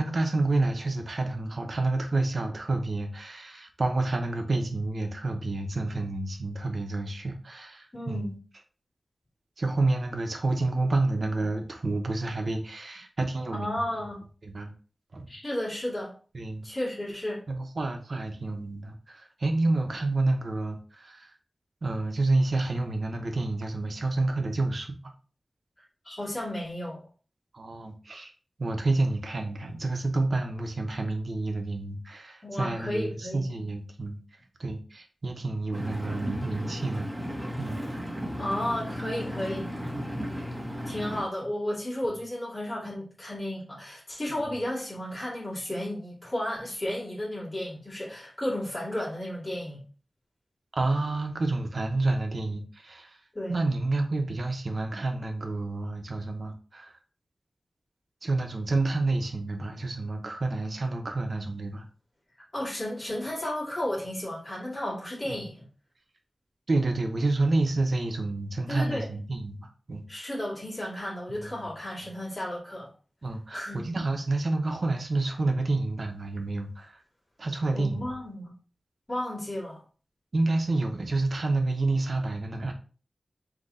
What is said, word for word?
那个《大圣归来》确实拍得很好，它那个特效特别，包括它那个背景音乐特别振奋人心，特别热血。嗯，嗯就后面那个抽金箍棒的那个图，不是还被还挺有名的，啊，对吧？是的，是的，对，确实是。那个画画还挺有名的。哎，你有没有看过那个，呃，就是一些很有名的那个电影叫什么《肖申克的救赎》啊？好像没有。哦，我推荐你看一看，这个是豆瓣目前排名第一的电影，哇，在可以，可以。世界也挺，对，也挺有那个名名气的。哦，可以，可以。挺好的。我我其实我最近都很少看看电影了。其实我比较喜欢看那种悬疑、破案、悬疑的那种电影，就是各种反转的那种电影。啊，各种反转的电影，那对，你应该会比较喜欢看那个叫什么，就那种侦探类型对吧？就什么柯南、夏洛克那种对吧？哦，神神探夏洛克我挺喜欢看，但它好像不是电嗯，影。对对对，我就说类似这一种侦对对对，探类型的电影嘛。对，是的，我挺喜欢看的，我觉得特好看，《神探夏洛克》。嗯，我记得好像是那夏洛克后来是不是出了个电影版啊？有没有？他出了我电影吗？忘了，忘记了。应该是有的，就是他那个伊丽莎白的那个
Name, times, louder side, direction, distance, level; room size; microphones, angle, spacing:
voice 1, 0.0-8.3 9.6-13.8 14.4-14.7 15.1-15.3 16.3-16.6 17.5-21.3 21.8-24.9 27.5-28.3 28.6-34.2 34.6-37.1 37.6-37.8 50.7-53.2 53.5-56.9 58.2-61.9 65.3-65.4 66.7-70.0 71.3-71.4 73.2-77.0 77.4-78.0 80.3-82.7, right 2 dB, 60° right, 0.9 m, -29 dB
voice 2, 7.9-8.4 13.5-14.2 15.3-16.1 16.6-17.4 26.0-27.1 32.4-33.4 38.4-39.7 40.8-49.8 53.3-53.6 62.5-65.7 68.7-69.1 70.1-72.9 73.5-73.8 77.7-78.5 79.1-79.8, left 1 dB, 25° left, 2.2 m, -33 dB
Engine, 35.7-41.2, equal, 15° right, 1.2 m, -35 dB
3.8 x 2.9 x 4.1 m
wide cardioid pair, 90°, 0 cm